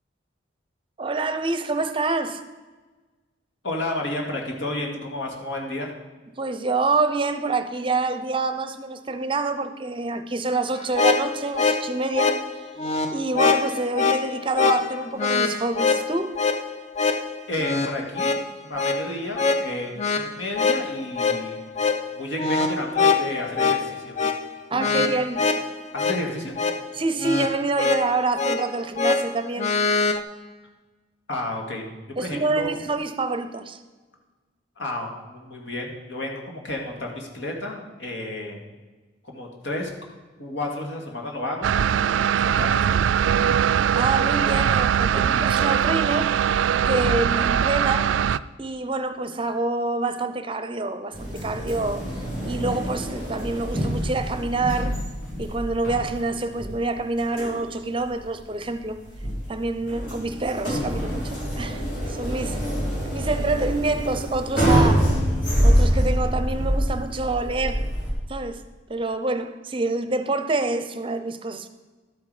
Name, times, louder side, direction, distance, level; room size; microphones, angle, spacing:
voice 1, 1.0-2.4 6.4-12.4 13.1-16.3 24.7-25.5 26.9-29.8 32.2-33.8 43.9-46.3 46.8-48.2 48.6-55.0 55.4-59.0 59.5-61.8 62.1-62.6 63.1-65.2 65.6-67.8 68.3-68.6 68.9-71.7, right 3 dB, 30° right, 0.6 m, -26 dB
voice 2, 3.6-5.9 17.5-18.3 18.6-21.6 22.1-24.2 24.7-25.1 25.9-26.5 31.3-32.8 34.8-38.6 39.2-39.9 40.4-43.0 62.4-62.7, left 1 dB, 85° left, 2.1 m, -32 dB
sound 1, 10.8-30.2, left 4 dB, 35° left, 0.6 m, -24 dB
sound 2, 41.6-48.4, right 8 dB, 85° right, 0.3 m, -21 dB
sound 3, 51.1-68.1, equal, 70° left, 4.3 m, -25 dB
12.0 x 8.3 x 4.9 m
head